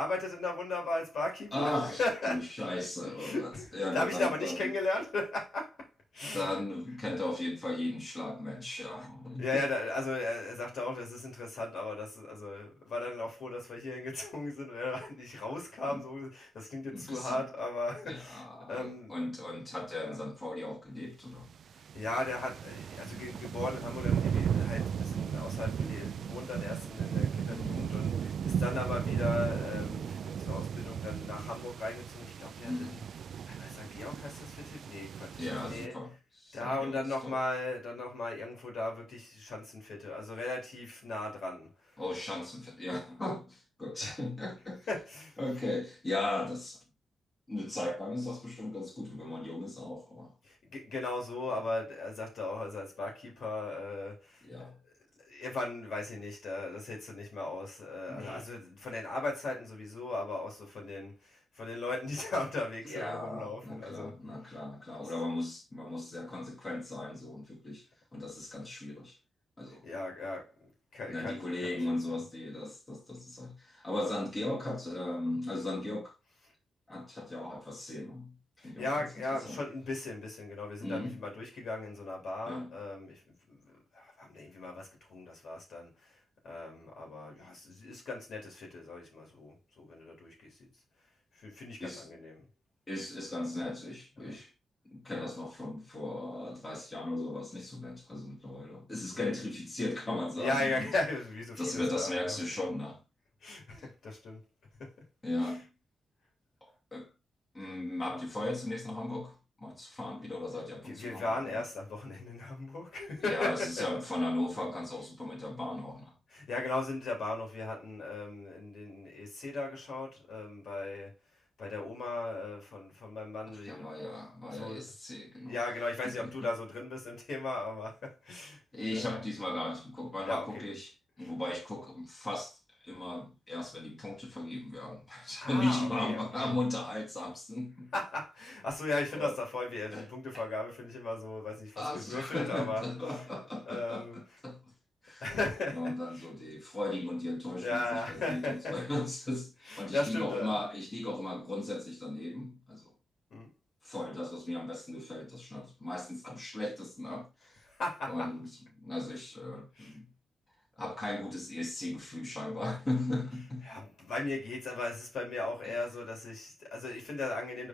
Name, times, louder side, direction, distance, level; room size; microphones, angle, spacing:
voice 1, 0.0-2.4 3.2-5.9 6.1-6.6 9.4-19.1 20.0-20.2 21.7-33.0 33.5-35.9 36.5-41.7 44.0-44.1 44.9-45.4 50.4-54.9 55.2-64.1 64.5-64.6 69.8-70.5 70.9-72.0 78.6-83.2 83.5-83.6 83.9-86.1 86.4-90.7 91.4-92.5 100.4-102.4 103.4-104.4 104.8-104.9 105.4-105.5 110.8-113.9 116.3-121.1 121.6-124.0 124.5-124.9 125.5-128.6 128.9-129.1 130.2-130.6 131.2-131.3 135.4-136.5 137.9-143.2 143.7-144.2 145.2-146.3 147.6-148.8 149.7-150.6 153.3-153.5 157.7-158.3 159.8-159.9 163.6-167.7, left 2 dB, 70° left, 3.5 m, -37 dB
voice 2, 1.5-2.0 2.3-4.7 6.3-9.7 15.9-16.0 16.9-17.5 18.0-21.5 27.5-27.8 32.6-33.1 35.4-37.4 42.0-44.9 45.4-46.8 47.5-50.3 54.4-54.8 58.1-58.5 62.9-67.9 68.1-69.2 69.6-69.8 71.1-76.1 76.9-78.4 78.6-79.6 80.8-81.2 82.5-82.8 91.8-92.1 92.9-94.5 94.8-100.9 101.6-103.0 103.8-103.9 105.2-105.7 106.6-107.1 107.5-111.6 113.2-116.1 123.5-125.6 126.0-126.5 128.7-132.6 132.8-137.9 139.1-139.4 139.9-140.1 140.3-140.4 141.8-144.6 145.0-145.2 145.7-152.9 153.8-157.6 158.1-160.1 160.8-163.7 165.6-165.8, left 2 dB, 25° left, 2.4 m, -37 dB
sound 1, 21.4-21.6 21.9-35.9, right 8 dB, 70° right, 0.3 m, -35 dB
5.3 x 4.7 x 4.5 m
cardioid pair, 105°, 0 cm